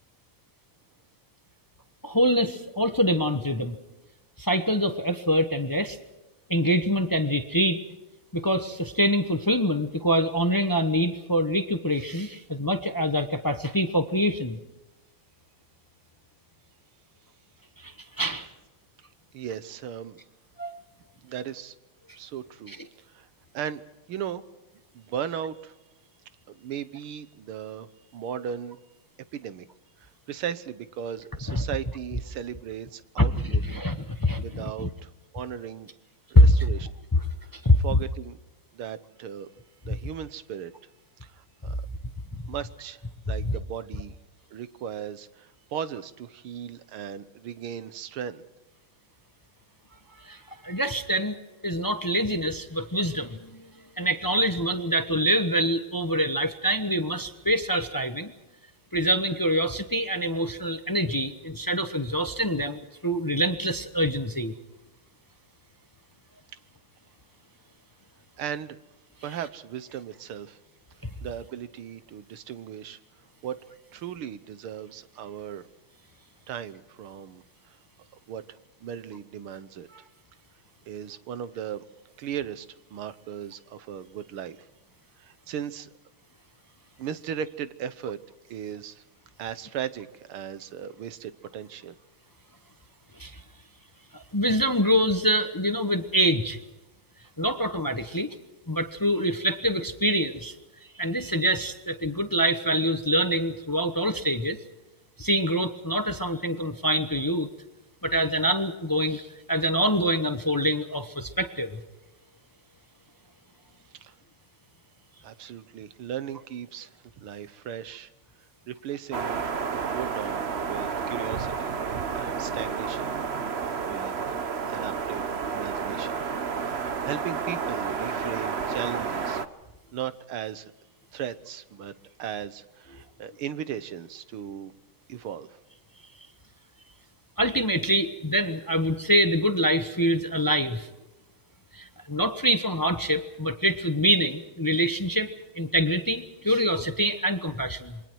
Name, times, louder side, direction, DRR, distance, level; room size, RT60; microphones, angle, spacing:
voice 1, 2.0-3.8 4.4-6.0 6.5-7.8 8.3-14.6 17.8-18.5 20.6-20.8 22.7-22.8 31.5-31.6 33.2-34.9 36.3-36.6 37.5-37.8 39.9-40.0 43.4-43.5 50.2-51.3 51.6-53.7 54.0-58.3 58.9-64.5 71.0-71.1 93.2-93.4 94.1-96.6 97.4-98.3 98.7-100.6 100.9-104.6 105.2-107.5 108.0-111.8 137.4-140.9 141.7-145.3 145.5-148.0, equal, 30° left, 9 dB, 0.4 m, -25 dB
voice 2, 19.3-20.2 21.2-21.8 22.2-23.3 23.5-23.8 24.1-24.4 24.9-25.7 26.5-28.8 29.3-29.7 30.0-33.6 34.4-35.9 36.3-36.9 37.8-38.4 38.7-39.5 39.8-40.7 41.2-41.8 42.5-43.0 43.3-44.2 44.5-48.4 68.4-68.8 69.2-70.6 71.2-73.0 73.4-73.6 73.9-75.7 76.5-77.4 78.3-79.9 80.9-81.8 82.2-84.7 85.2-85.9 87.0-88.2 88.5-89.0 89.4-92.0 113.9-114.1 115.2-118.1 118.7-119.4 119.9-121.8 122.1-123.2 123.8-129.4 129.9-130.7 131.1-131.9 132.2-134.7 135.1-135.6, right 9 dB, 85° right, 14 dB, 1.9 m, -37 dB
sound 1, 119.1-129.5, right 6 dB, 45° right, 0.8 m, -30 dB
27.5 x 23.0 x 4.6 m, 1.0 s
omnidirectional pair, 2.3 m